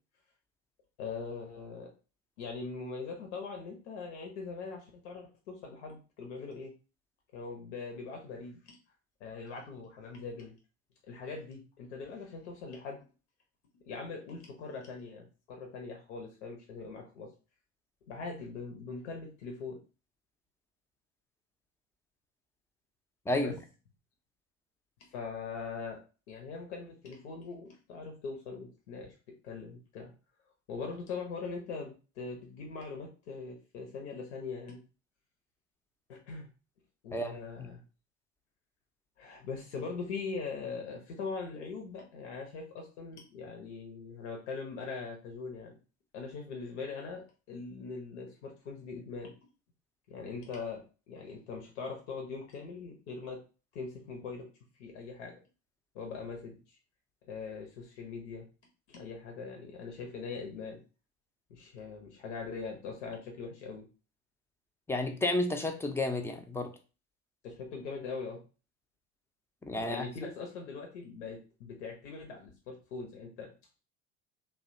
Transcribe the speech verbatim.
آه يعني من مميزاتها طبعا ان انت، يعني انت زمان عشان تعرف توصل لحد كانوا بيعملوا ايه؟ كانوا ب- بيبعتوا بريد، آه يبعتوا حمام زاجل. الحاجات دي انت دلوقتي عشان توصل لحد، يا عم قول في قارة تانية، في قارة تانية خالص، فاهم؟ مش لازم يبقى معاك في مصر، عادي بم- بمكالمة تليفون ايوه. بس. ف يعني هي مكالمة تليفون وتعرف توصل وتتناقش وتتكلم وبتاع. وبرضه طبعا حوار ان انت بت- بتجيب معلومات في ثانية الا ثانية يعني. هي و... بس برضه في في طبعا عيوب بقى، يعني انا شايف اصلا، يعني انا بتكلم انا كجون يعني. انا شايف بالنسبة لي انا ان السمارت فونز دي ادمان. يعني انت يعني انت مش هتعرف تقعد يوم كامل غير ما تمسك موبايلك تشوف فيه اي حاجة، سواء بقى مسج، آه، سوشيال ميديا، اي حاجة. يعني انا شايف ان هي ادمان، مش مش حاجة عادية، يعني بتأثر عليا بشكل وحش قوي. يعني بتعمل تشتت جامد يعني برضو. تشتت جامد قوي، اه. يعني يعني في ناس اصلا دلوقتي بقت بتعتمد على السمارت فونز. يعني انت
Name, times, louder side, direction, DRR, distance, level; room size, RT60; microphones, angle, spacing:
voice 1, 1.0-1.9 2.4-6.7 7.3-8.8 9.2-10.5 11.1-13.0 13.8-17.3 18.1-19.8 23.3-23.6 25.1-26.0 26.3-29.1 29.4-30.1 30.7-34.8 36.1-36.5 37.0-37.8 39.2-45.8 46.1-49.3 50.1-53.4 53.7-54.5 54.8-55.3 55.9-56.8 57.3-58.4 58.9-60.8 61.5-63.8 67.4-68.4 69.9-73.5, left 4 dB, 75° left, 2 dB, 0.7 m, -41 dB
voice 2, 37.1-37.7 64.9-66.7 69.6-70.1, left 2 dB, 5° left, 5 dB, 0.4 m, -31 dB
2.6 x 2.2 x 2.5 m, 0.34 s
hypercardioid pair, 75°, 35 cm